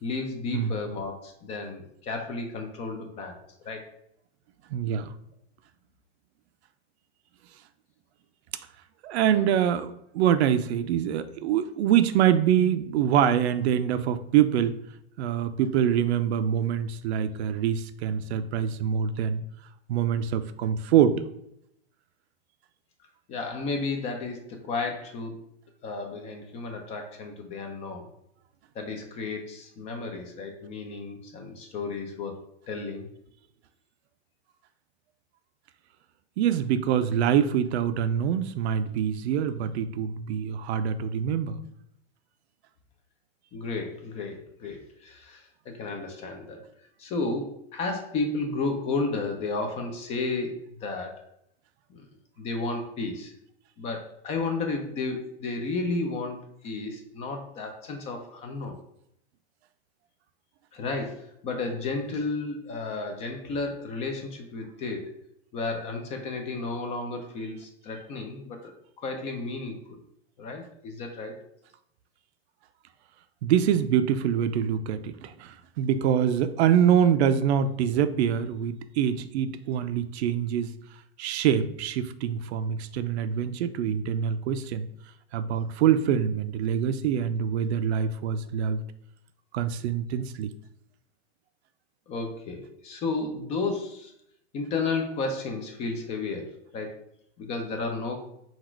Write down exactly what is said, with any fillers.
leaves Mm. deeper marks than carefully controlled plans, right? Yeah. And uh, what I said is, uh, w- which might be why, at the end of a people, uh, people remember moments like uh, risk and surprise more than moments of comfort. Yeah, and maybe that is the quiet truth uh, behind human attraction to the unknown. That is creates memories, right? Meanings and stories worth telling. Yes, because life without unknowns might be easier, but it would be harder to remember. Great, great, great. I can understand that. So, as people grow older, they often say that mm, they want peace. But I wonder if they they really want is not the absence of unknown, right? But a gentle, uh, gentler relationship with it, where uncertainty no longer feels threatening, but quietly meaningful, right? Is that right? This is beautiful way to look at it, because unknown does not disappear with age; it only changes shape, shifting from external adventure to internal question about fulfillment, legacy, and whether life was loved consistently. Okay, so those internal questions feels heavier, right? Because there are no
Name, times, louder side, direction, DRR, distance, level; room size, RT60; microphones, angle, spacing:
voice 1, 0.0-3.4 3.7-3.9 9.3-9.7 23.3-25.4 25.8-28.1 28.8-32.4 32.7-33.1 43.5-46.6 47.0-51.2 51.9-52.1 52.4-53.3 53.8-58.8 60.7-65.1 65.5-70.0 70.4-71.4 92.1-94.1 94.5-96.9 97.4-98.2, left 3 dB, 20° left, 4 dB, 0.3 m, -33 dB
voice 2, 4.7-5.1 9.0-14.8 15.2-19.4 19.9-21.2 36.4-41.6 73.4-80.7 81.2-84.9 85.3-88.8 89.5-90.5, right 9 dB, 75° right, 11 dB, 0.5 m, -25 dB
4.0 x 2.4 x 4.4 m, 0.76 s
supercardioid pair, 145°, 33 cm